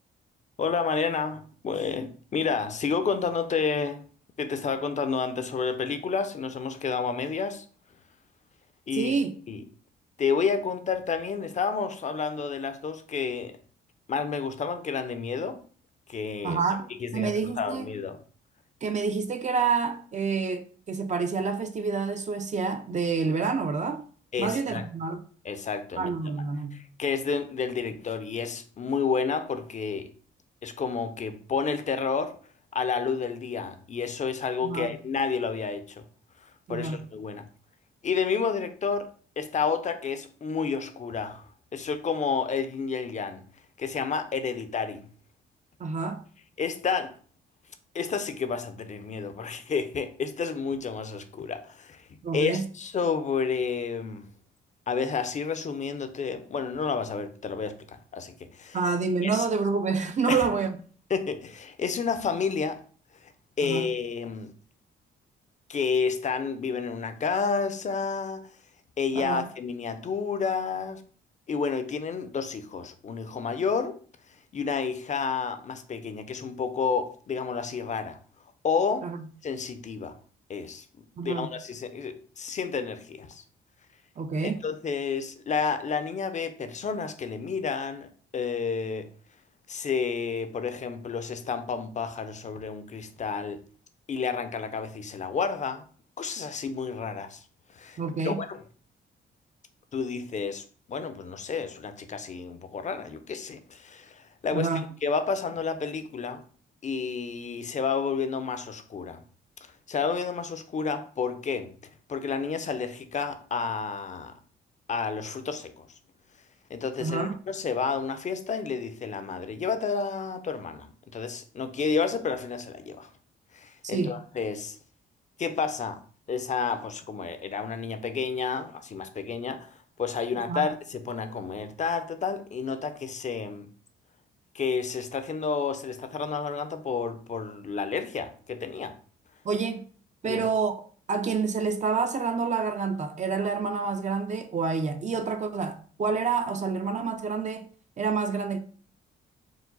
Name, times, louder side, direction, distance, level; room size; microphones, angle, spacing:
voice 1, 0.6-4.0 4.4-7.7 8.9-9.1 9.5-9.6 10.2-13.6 14.1-15.6 16.1-16.6 17.0-18.2 24.3-25.2 25.4-26.1 26.7-30.1 30.6-32.4 32.7-36.0 36.4-37.5 38.0-43.4 43.8-45.1 46.6-47.2 47.9-52.1 52.3-54.2 54.9-58.8 59.2-59.5 60.3-60.5 61.1-62.8 63.2-63.3 63.6-64.5 65.7-68.5 69.0-71.0 71.5-74.0 74.5-78.2 78.6-79.1 79.4-80.2 80.5-80.8 81.2-83.4 84.4-89.1 89.7-93.6 94.1-95.8 96.2-97.4 97.7-98.6 99.9-106.4 106.8-109.2 109.9-111.7 112.1-114.3 114.9-115.9 116.7-123.1 123.5-124.8 125.4-126.0 126.3-133.7 134.5-138.9 140.2-140.4, left 5 dB, 35° left, 0.6 m, -30 dB
voice 2, 9.0-9.3 16.4-16.8 17.1-17.8 18.8-24.0 24.4-25.2 26.0-26.8 34.6-34.9 36.7-37.0 45.8-46.2 52.2-52.7 58.7-60.7 63.6-63.9 69.1-69.5 79.0-79.2 81.2-81.5 84.2-84.6 98.0-98.4 104.5-104.9 117.0-117.4 123.8-124.2 130.5-130.7 139.4-139.8 140.2-140.7 141.1-147.7 148.0-148.6, right 5 dB, 35° right, 0.5 m, -28 dB
4.7 x 2.1 x 3.9 m
cardioid pair, 90°, 20 cm